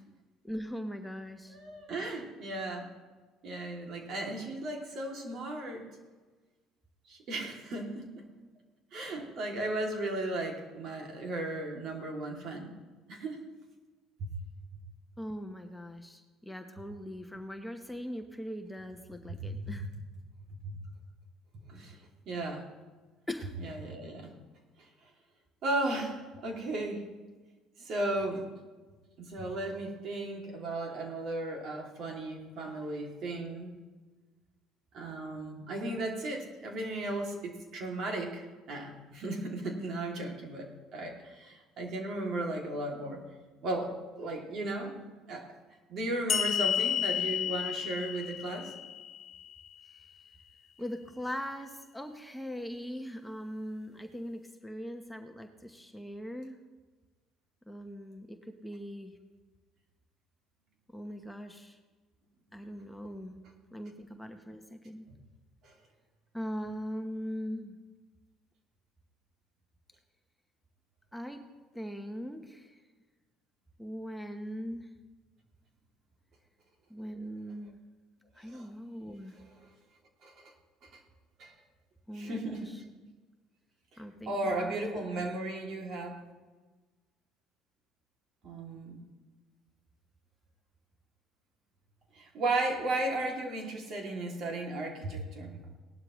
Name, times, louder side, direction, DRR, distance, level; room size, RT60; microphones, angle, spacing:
voice 1, 0.4-1.6 15.2-19.9 23.3-23.5 50.8-56.6 57.7-59.1 60.9-61.8 62.5-63.4 63.7-65.1 66.3-67.8 71.1-71.4 71.7-72.8 73.8-74.9 76.9-77.8 78.3-79.4 82.1-82.8 84.0-84.8 85.2-85.3, equal, 5° left, 4 dB, 1.0 m, -40 dB
voice 2, 1.5-2.9 3.4-5.8 7.1-8.2 8.9-12.7 13.1-13.4 14.2-14.3 19.3-19.6 20.5-20.8 21.7-22.0 22.3-22.6 23.6-24.3 25.6-27.0 27.8-28.5 29.2-33.8 34.9-43.2 43.6-45.0 45.3-45.5 45.9-48.7 65.1-65.2 65.6-65.7 78.4-78.7 80.2-80.5 80.9-81.0 81.4-81.5 82.1-82.8 84.3-86.2 88.4-89.0 92.1-95.5, right 2 dB, 55° right, 1 dB, 2.7 m, -35 dB
sound 1, 46.3-49.7, left 9 dB, 50° left, 0.9 m, -31 dB
17.5 x 11.5 x 3.2 m, 1.3 s
supercardioid pair, 95°, 0 cm